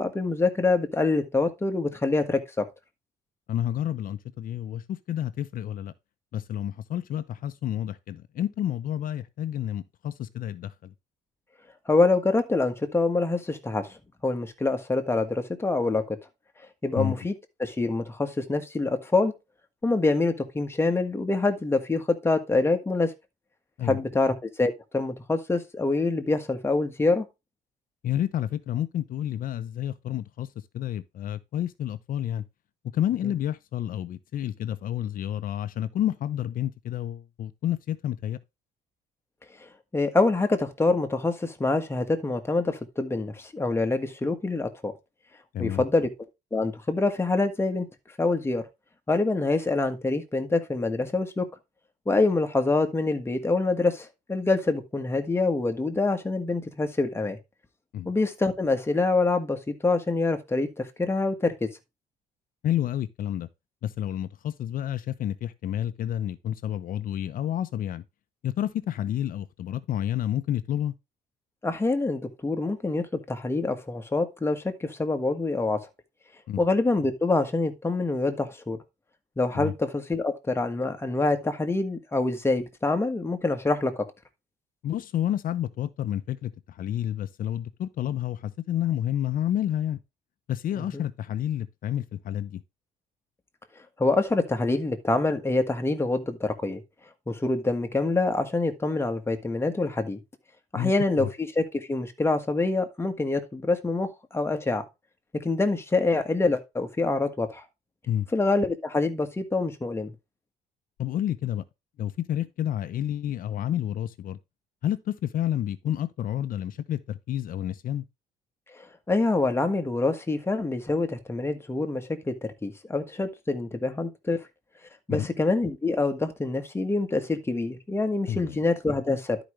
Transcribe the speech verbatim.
في المذاكرة بتقلل التوتر وبتخلّيها تركّز أكتر. أنا هاجرّب الأنشطة دي وأشوف كده هتفرق والّا لأ، بس لو ما حصلش بقى تحسُّن واضح كده، إمتى الموضوع بقى يحتاج إن متخصص كده يتدخّل؟ هو لو جرّبت الأنشطة وما لاحظتش تحسُّن أو المشكلة أثّرت على دراستها أو علاقتها، يبقى إمم. مفيد تستشير متخصص نفسي للأطفال. هُم بيعملوا تقييم شامل وبيحدد لو في خطة علاج مناسبة. أيوه. تحب تعرف إزاي تختار متخصص أو إيه اللي بيحصل في أول زيارة؟ يا ريت على فكرة ممكن تقول لي بقى إزاي أختار متخصص كده يبقى كويس للأطفال يعني، وكمان إيه اللي إمم. بيحصل أو بيتسأل كده في أول زيارة عشان أكون محضّر بنتي كده وتكون نفسيتها متهيأة؟ آآ أول حاجة تختار متخصص معاه شهادات معتمدة في الطب النفسي أو العلاج السلوكي للأطفال، تمام. ويُفضّل يكون عنده خبرة في حالات زي بنتك في أول زيارة. غالبًا هيسأل عن تاريخ بنتك في المدرسة وسلوكها، وأي ملاحظات من البيت أو المدرسة. الجلسة بتكون هادية وودودة عشان البنت تحس بالأمان، إمم. وبيستخدم أسئلة وألعاب بسيطة عشان يعرف طريقة تفكيرها وتركيزها. حلو أوي الكلام ده، بس لو المتخصص بقى شاف إن في احتمال كده إن يكون سبب عضوي أو عصبي يعني، يا ترى في تحاليل أو اختبارات معيّنة ممكن يطلبها؟ أحيانًا الدكتور ممكن يطلب تحاليل أو فحوصات لو شك في سبب عضوي أو عصبي، إمم. وغالبًا بيطلبها عشان يطمن ويوضح الصورة. لو حابب تمام. تفاصيل أكتر عن نوع- أنواع التحاليل أو إزاي بتتعمل ممكن أشرح لك أكتر. بُص، هو أنا ساعات باتوتر من فكرة التحاليل، بس لو الدكتور طلبها وحسيت إنها مهمة هاعملها يعني، بس إيه أشهر مهم. التحاليل اللي بتتعمل في الحالات دي؟ هو أشهر التحاليل اللي بتتعمل هي تحليل الغدة الدرقية وصورة دم كاملة عشان يطمن على الفيتامينات والحديد. أحيانا لو منطقي. في شك في مشكلة عصبية ممكن يطلب رسم مخ أو أشعة، لكن ده مش شائع إلا لو في أعراض واضحة. إمم. في الغالب التحاليل بسيطة ومش مؤلمة. طب قُل لي كده بقى، لو في تاريخ كده عائلي أو عامل وراثي برضه، هل الطفل فعلًا بيكون أكتر عُرضة لمشاكل التركيز أو النسيان؟ أيوه، هو العامل الوراثي فعلا بيزود احتمالية ظهور مشاكل التركيز أو تشتت الانتباه عند الطفل، إمم. بس كمان البيئة والضغط النفسي ليهم تأثير كبير، يعني مش إمم. الجينات لوحدها السبب.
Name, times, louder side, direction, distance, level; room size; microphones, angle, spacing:
voice 1, 0.0-2.6 11.9-16.2 16.8-17.3 17.6-19.3 19.8-23.1 23.8-27.2 39.9-44.9 45.6-46.1 46.5-47.9 48.2-48.6 49.1-51.5 52.1-57.4 58.0-61.7 71.6-75.9 76.6-78.8 79.4-84.0 90.9-91.0 94.0-96.8 97.3-100.2 100.7-104.8 105.4-107.6 108.3-110.1 118.7-122.3 122.6-124.4 125.1-129.4, left 3 dB, 15° left, 1.5 m, -26 dB
voice 2, 3.5-5.9 6.3-10.9 17.0-17.2 23.8-24.0 28.0-30.5 30.7-32.4 32.9-38.4 45.5-45.8 57.9-58.1 62.6-63.5 63.8-68.0 68.4-70.9 76.5-76.6 79.5-79.7 84.8-90.0 90.5-92.6 100.7-100.9 101.2-101.3 108.1-108.3 111.0-111.6 112.0-114.4 114.8-118.0 125.1-125.3 128.3-128.6, left 11 dB, 55° left, 0.8 m, -30 dB
12.0 x 5.0 x 3.2 m
cardioid pair, 110°, 17 cm